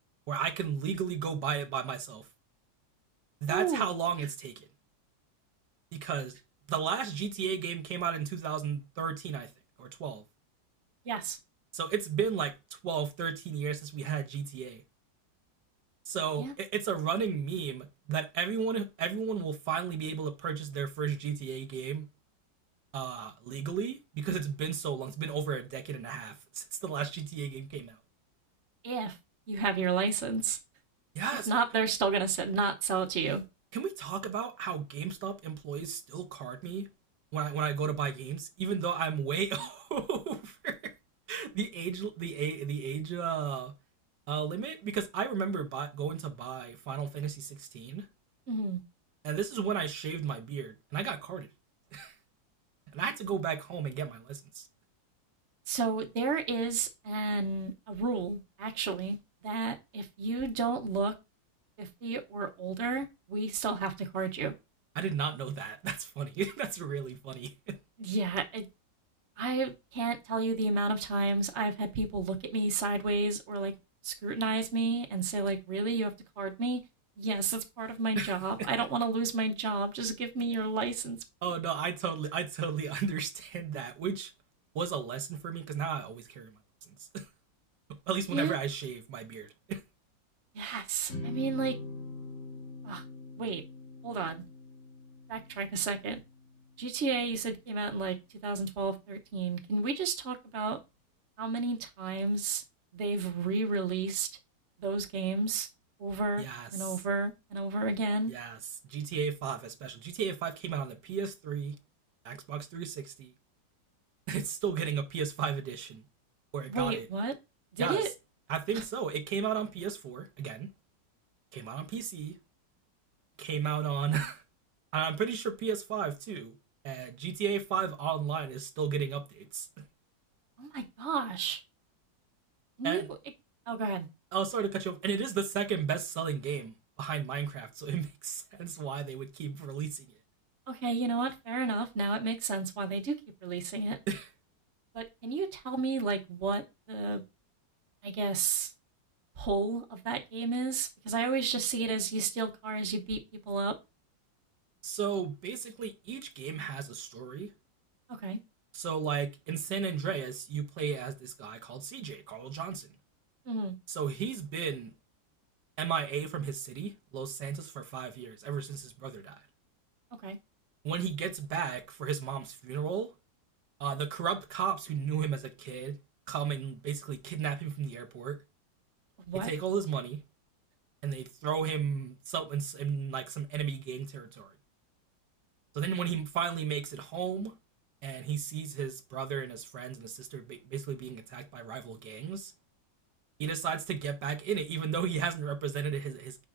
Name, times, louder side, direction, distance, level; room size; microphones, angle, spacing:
voice 1, 0.3-2.3 3.4-4.7 5.9-6.4 6.7-9.5 9.8-10.2 11.7-14.8 16.1-22.1 22.9-28.0 31.1-31.5 33.7-36.9 37.3-40.9 41.3-43.7 44.3-48.1 49.2-51.5 51.9-52.1 52.9-54.7 64.9-67.8 78.2-78.7 81.4-84.3 84.7-86.6 86.9-87.3 88.1-89.8 106.4-106.9 108.3-108.6 108.8-111.8 112.2-113.3 114.3-116.0 116.5-117.1 117.8-118.0 118.5-120.7 121.5-122.4 123.4-124.4 124.9-126.5 126.8-129.7 132.8-133.1 134.3-140.1 144.1-144.3 154.8-157.5 158.7-162.9 163.9-164.9 165.8-169.4 170.8-173.1 173.8-176.0 176.3-178.4 179.4-180.2 181.0-184.5 185.7-187.5 188.0-192.5 193.4-196.4, right 7 dB, 70° right, 1.5 m, -34 dB
voice 2, 3.5-3.9 11.1-11.4 16.4-16.5 28.8-29.2 29.5-30.6 31.5-33.4 48.5-48.8 55.7-59.2 59.4-61.1 61.8-64.5 68.0-68.7 69.4-73.7 74.0-76.1 76.4-76.8 77.2-81.2 88.3-88.5 90.5-91.7 92.8-93.0 93.4-93.6 94.0-94.4 95.3-96.2 96.8-98.2 98.4-100.8 101.4-102.6 102.9-104.3 104.8-105.7 106.0-108.3 116.7-117.3 117.7-118.1 130.6-131.6 132.8-133.0 133.7-134.1 140.7-143.1 143.4-144.0 144.9-147.2 148.0-148.7 149.4-153.2 153.5-153.7 158.2-158.4 163.5-163.7 170.2-170.4 179.3-179.5, right 4 dB, 50° right, 0.9 m, -31 dB
sound 1, 91.1-97.5, left 2 dB, 70° left, 3.0 m, -44 dB
9.4 x 4.8 x 2.5 m
omnidirectional pair, 2.0 m